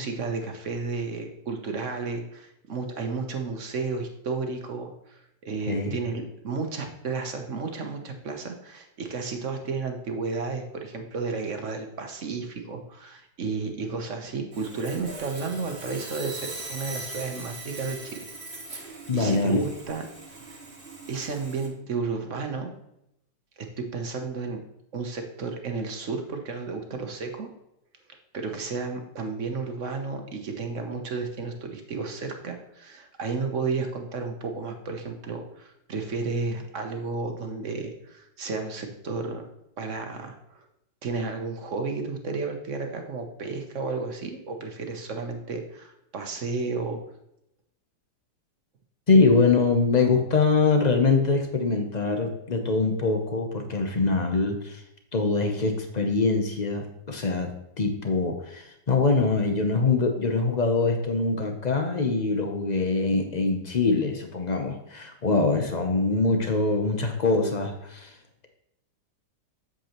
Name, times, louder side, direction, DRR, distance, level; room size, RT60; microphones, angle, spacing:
voice 1, 0.0-18.3 18.6-20.6 21.1-22.7 23.8-24.6 24.9-27.5 28.3-39.4 39.8-40.7 41.0-47.0, right 4 dB, 50° right, 4 dB, 1.1 m, -32 dB
voice 2, 5.7-6.0 19.1-19.6 49.1-54.8 55.1-57.5 57.8-68.1, left 3 dB, 60° left, 5 dB, 0.4 m, -23 dB
Sawing, 14.5-21.7, right 2 dB, 30° right, 1.7 m, -40 dB
8.0 x 7.7 x 2.9 m, 0.82 s
omnidirectional pair, 1.9 m